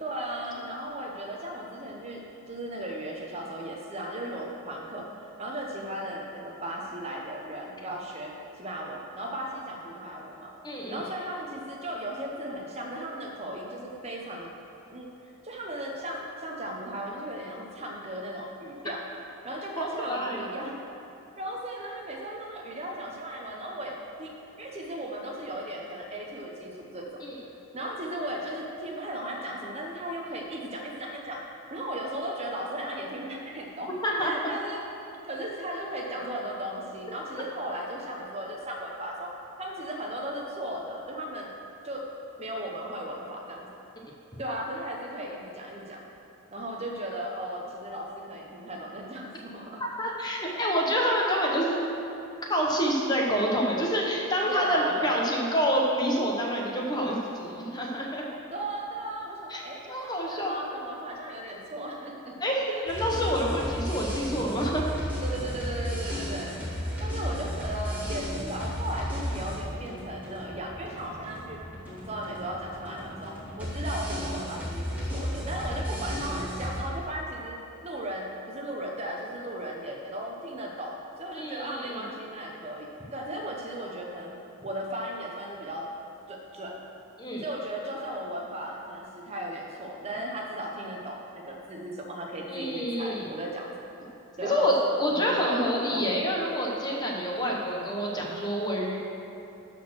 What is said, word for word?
对啊，然后我也觉得，像我之前去就是那个语言学校的时候也是啊，就是有团课，然后就其他的那个巴西来的人要学西班牙文，然后巴西讲葡萄牙文嘛，嗯，然后所以他们其实就有些字很像，但他们的口音就是非常，嗯，就他们的像像讲葡萄牙文就是有点像唱歌那种语调，然后就跟西班牙语一样，然后所以呢，他每次用那个语调讲西班牙文，然后我也听，因为其实我们都是有一点可能 A two 的基础这种，嗯。然后其实我也就是听不太懂他讲什么，但是他又可以一直讲、一直讲、一直讲。然后我有时候都觉得老师好像也听不太懂，可是他就可以讲出很多东西。然后其实后来就像你说的，就上文法的时候，他们其实很多都是错的，就他们就没有我们会文法这样子。对啊，可是还是可以一直讲、一直讲。然后我就觉得哦，其实老师可能也听不太懂在讲什么。哎、欸，我觉得他们根本就是靠气势在沟通的，就是当他的表情够理所当然，你就不好意思。对啊，对啊，哎，超好笑啊！我好像有点错。哎，难道是我的问题？是我记错了吗？对对对对对对对对对。但是我就觉得也是啊，后来就是有点变成这样，因为像我现在去中南美洲要讲出来的时候，我知道我的文法是错的，但是我就不管他们讲，然后就发现其实路人不是路人，对啊，就是路人也都听得懂，所以我就觉得啊，没关系，那也可以。对，可是我其实我觉得可能我的发音也算是比较准准。嗯，所以我觉得，就算我文法可能时态有点错，但是他至少听得懂那个字是什么，他可以自己去猜我在讲什么。可是我我觉得很合理耶，因为如果今天感觉有外国人跟我讲说尾鱼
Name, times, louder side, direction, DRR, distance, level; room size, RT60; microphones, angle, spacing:
voice 1, 0.0-10.5 10.9-14.5 14.9-15.1 15.4-19.0 19.4-20.8 21.4-27.2 27.7-31.4 31.7-33.9 34.2-34.8 35.3-39.3 39.6-41.5 41.8-42.0 42.4-43.8 44.4-46.0 46.5-49.8 50.5-50.6 54.5-55.3 58.5-62.4 62.7-62.9 65.2-66.6 67.0-71.6 72.1-84.4 84.6-85.9 86.3-86.8 87.4-93.7 94.4-94.7 95.1-96.4, right 1 dB, 30° right, -1 dB, 0.7 m, -36 dB
voice 2, 10.6-11.1 19.8-20.4 27.2-27.3 34.0-34.5 49.8-51.8 52.5-58.3 59.5-59.6 59.9-60.5 62.4-64.9 75.7-76.0 81.4-82.0 87.2-87.5 92.5-93.3 94.4-99.0, equal, 20° left, -2 dB, 1.0 m, -27 dB
Last chance, 62.9-76.8, equal, 10° right, 2.0 m, -34 dB
12.0 x 4.3 x 6.2 m, 2.8 s
head